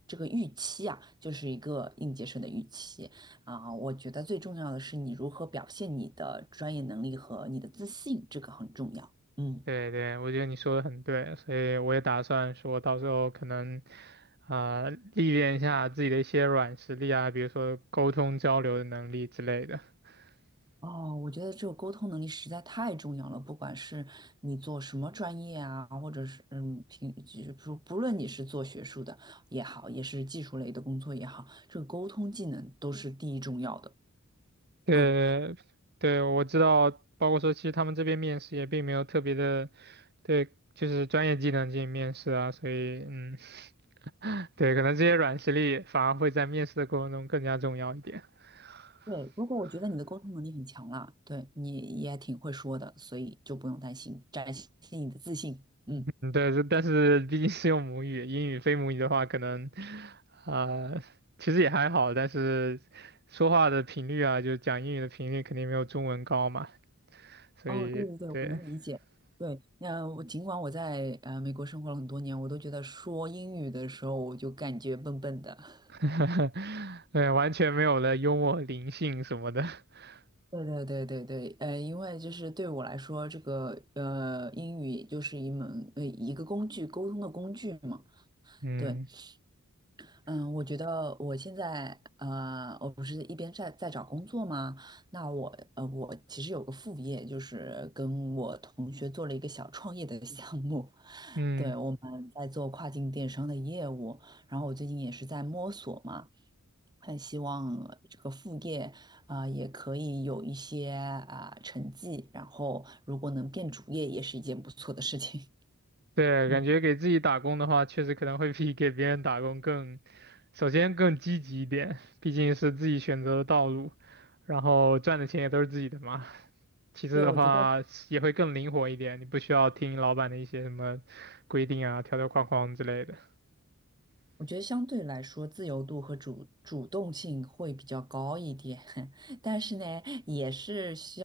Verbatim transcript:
这个预期啊，就是一个应届生的预期啊。我觉得最重要的是你如何表现你的专业能力和你的自信，这个很重要。嗯。对对，我觉得你说的很对，所以我也打算说到时候可能啊、呃历练一下自己的一些软实力啊，比如说沟通交流的能力之类的。哦，我觉得这个沟通能力实在太重要了，不管是你做什么专业啊，或者是嗯，平就是不不论你是做学术的也好，也是技术类的工作也好，这个沟通技能都是第一重要的。嗯。对对，我知道，包括说其实他们这边面试也并没有特别的，对，就是专业技能进行面试啊，所以嗯，对，可能这些软实力反而会在面试的过程中更加重要一点。对，如果我觉得你的沟通能力很强了，对你也挺会说的，所以就不用担心，展现你的自信。嗯。嗯，对，这但是毕竟是用母语，英语非母语的话，可能啊、其实也还好，但是说话的频率啊，就是讲英语的频率肯定没有中文高嘛，所哦，对以对对，我对，能理解。对，那我尽管我在呃美国生活了很多年，我都觉得说英语的时候我就感觉笨笨的。对，完全没有了幽默灵性什么的。对对对对对，呃，因为就是对我来说，这个呃英语就是一门呃一个工具，沟通的工具嘛。对。嗯嗯，我觉得我现在呃，我不是一边在在找工作吗？那我呃，我其实有个副业，就是跟我同学做了一个小创业的项目。对，嗯我们在做跨境电商的业务，然后我最近也是在摸索嘛，很希望这个副业啊、也可以有一些啊、成绩，然后如果能变主业，也是一件不错的事情。对，感觉给自己打工的话，确实可能会比给别人打工更，首先更积极一点，毕竟是自己选择的道路，然后赚的钱也都是自己的嘛。其次对，的我觉得。话也会更灵活一点，你不需要听老板的一些什么规定啊、条条框框之类的。我觉得相对来说，自由度和主主动性会比较高一点，但是呢，也是需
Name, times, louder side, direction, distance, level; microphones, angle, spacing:
voice 1, 0.1-9.1 9.4-9.7 20.8-33.9 34.9-35.1 49.1-56.1 67.7-69.0 69.4-75.9 80.5-88.0 88.5-89.4 90.0-106.3 107.0-108.0 108.2-115.5 116.5-116.6 127.1-127.7 134.4-141.2, right 1 dB, 20° right, 5.3 m, -37 dB
voice 2, 9.7-20.2 34.9-35.6 36.0-40.5 40.8-43.7 44.2-48.9 56.2-61.1 61.4-66.8 67.1-68.0 68.3-68.6 75.9-80.2 88.6-89.0 101.3-101.7 116.2-126.5 126.9-133.2, right 2 dB, 50° right, 3.3 m, -29 dB
head